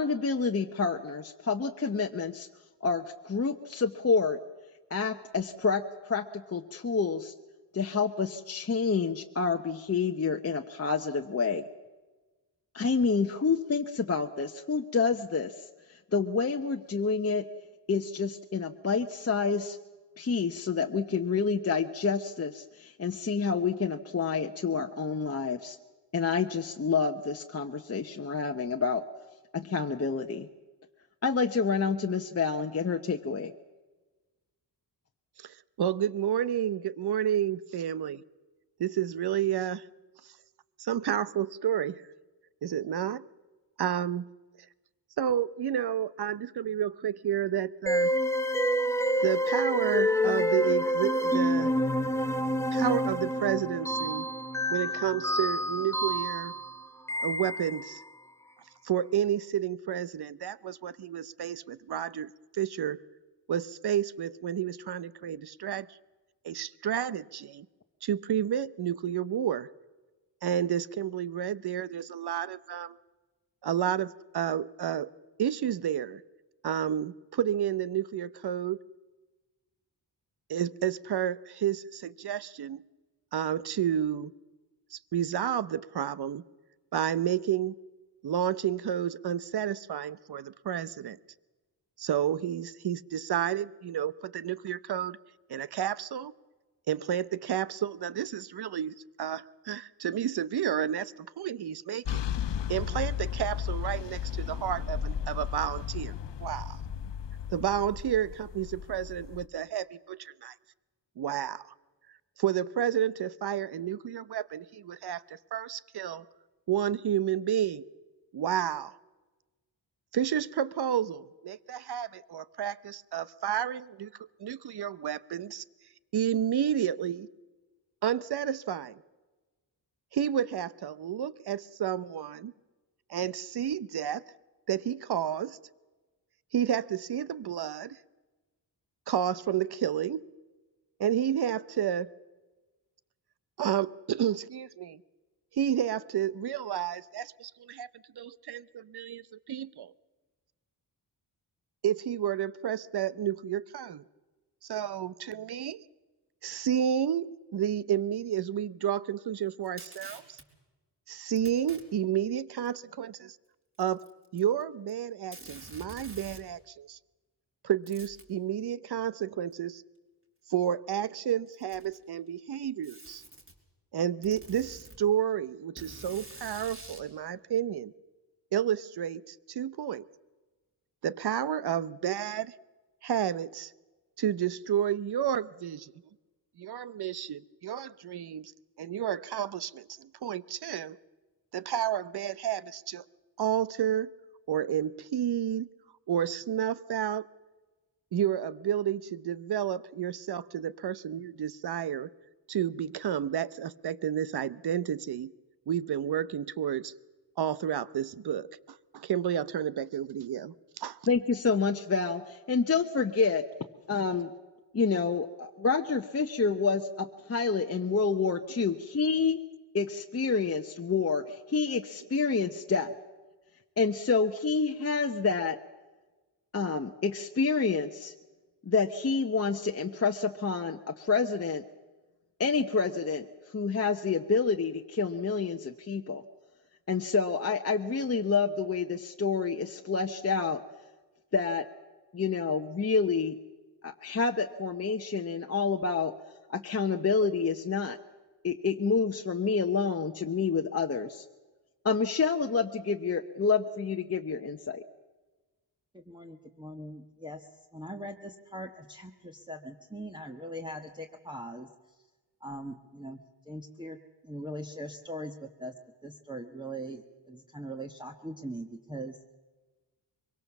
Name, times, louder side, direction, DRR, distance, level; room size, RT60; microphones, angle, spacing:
voice 1, 0.0-2.5 2.8-4.4 4.9-7.3 7.7-11.6 12.7-15.7 16.1-17.4 17.9-19.8 20.2-25.8 26.1-29.0 29.5-30.5 31.2-33.5 211.1-213.4 213.9-214.3 214.7-219.4 219.7-222.9 223.8-225.6 226.5-228.1 228.7-231.6 232.4-233.2 233.5-236.2 236.9-240.6 241.3-241.6 242.1-243.3 243.8-246.1 246.5-248.0 248.4-251.2 251.8-254.8, left 5 dB, 35° left, 3 dB, 1.0 m, -28 dB
voice 2, 35.4-38.2 38.8-39.8 40.8-42.0 42.6-43.2 43.8-44.3 45.2-48.1 49.2-51.7 52.7-54.3 54.7-56.5 57.2-58.0 58.8-63.0 63.5-65.9 66.4-67.7 68.0-69.7 70.4-73.0 73.6-75.1 75.4-76.2 76.6-78.8 80.5-82.8 83.3-84.3 84.9-86.4 86.9-87.7 88.2-91.2 92.0-95.2 95.5-96.3 96.9-102.2 102.7-106.1 106.4-106.8 107.5-110.5 111.2-111.6 112.4-116.2 116.7-117.8 118.3-119.0 120.1-124.1 124.4-125.6 126.1-127.3 128.0-129.0 130.1-132.5 133.1-134.2 134.7-135.6 136.5-138.0 139.1-140.2 141.0-142.1 143.6-145.0 145.5-147.9 148.2-149.9 151.8-154.0 154.7-155.8 156.4-160.2 161.1-163.4 163.8-164.0 164.3-167.0 167.6-169.8 170.5-173.2 173.9-177.9 178.5-180.0 181.0-182.5 183.0-183.7 184.2-185.9 186.6-188.5 188.8-191.0 191.5-193.0 193.4-194.1 194.5-195.7 196.1-197.3 198.1-202.1 202.5-205.3 205.7-206.9 207.4-208.5 208.9-211.0, right 10 dB, 65° right, 18 dB, 0.8 m, -30 dB
sound 1, 47.9-58.0, equal, 5° left, 1.0 m, -28 dB
sound 2, 102.1-109.4, left 9 dB, 80° left, 1.0 m, -34 dB
Packing tape duct tape, 159.6-160.4 161.4-161.8 162.7-162.8 163.7-164.6 164.9-165.0 165.3-166.5 167.9-168.3 169.5-169.6 170.6-170.7 171.5-172.1 172.8-173.5 174.2-175.0 175.8-177.1, right 1 dB, 30° right, 5.2 m, -48 dB
voice 3, 255.9-257.5 257.7-261.7 262.4-263.2 263.4-264.0 264.2-265.7 266.0-269.2, right 1 dB, 10° right, 3 dB, 1.5 m, -41 dB
24.0 x 23.0 x 7.2 m, 1.2 s
wide cardioid pair, 125°, 43 cm